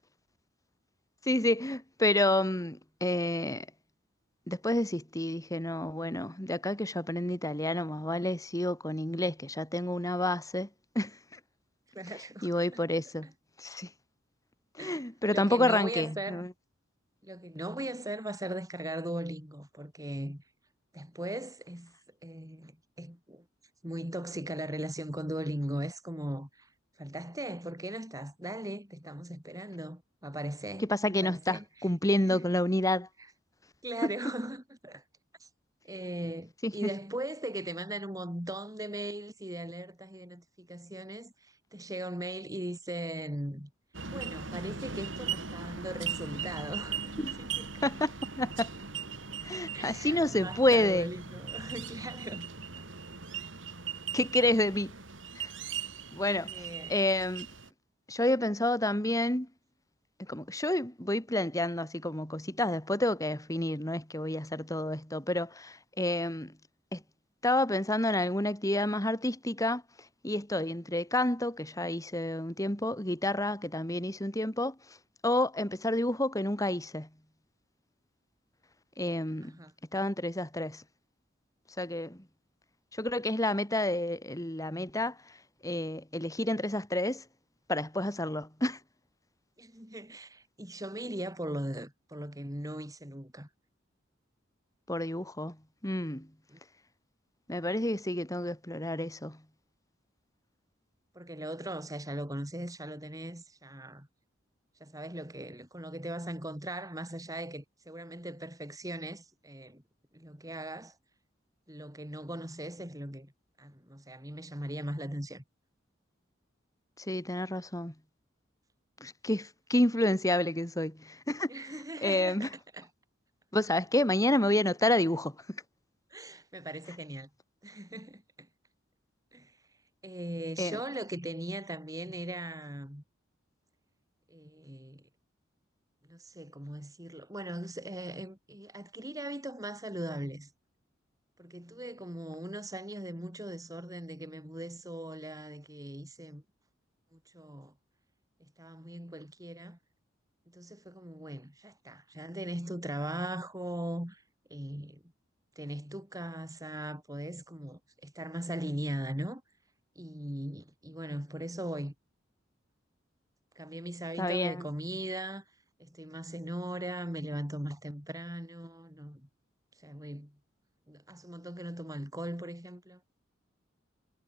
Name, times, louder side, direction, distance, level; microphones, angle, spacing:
voice 1, 1.2-3.7 4.5-10.7 11.0-11.4 12.4-13.3 13.6-13.9 14.8-16.5 30.9-33.1 34.0-34.1 36.6-36.9 47.2-47.4 47.8-48.7 49.4-51.1 54.1-54.9 55.4-55.5 56.1-57.5 58.1-59.5 60.3-66.5 66.9-67.0 67.4-69.8 70.2-74.8 75.2-77.1 79.0-79.6 79.9-80.8 81.8-82.2 83.0-85.2 85.6-87.2 87.7-88.8 94.9-95.6 95.8-96.3 97.5-99.4 117.0-117.9 119.0-121.5 122.0-122.5 123.5-125.6 130.6-130.8 164.2-164.5, left 1 dB, 20° left, 3.9 m, -29 dB
voice 2, 11.9-13.0 14.8-16.5 17.2-20.4 20.9-21.9 22.2-23.5 23.8-26.7 27.0-30.9 31.2-31.9 32.3-32.4 33.8-35.0 35.4-35.5 35.8-43.7 44.1-47.8 49.7-52.5 56.4-57.0 79.4-79.7 89.6-93.5 96.5-96.6 101.1-104.1 104.8-109.8 110.1-111.0 111.7-113.3 113.6-115.4 121.5-122.9 126.1-127.3 127.6-128.5 129.3-129.6 130.0-133.0 134.3-135.0 136.1-140.5 141.4-146.4 147.1-147.7 148.6-149.8 150.5-154.2 154.5-155.0 155.6-159.4 160.0-161.9 163.6-165.4 165.8-169.3 169.8-170.4 170.9-173.0, right 1 dB, 20° right, 7.4 m, -39 dB
sound 1, 43.9-57.7, right 6 dB, 80° right, 4.3 m, -39 dB
head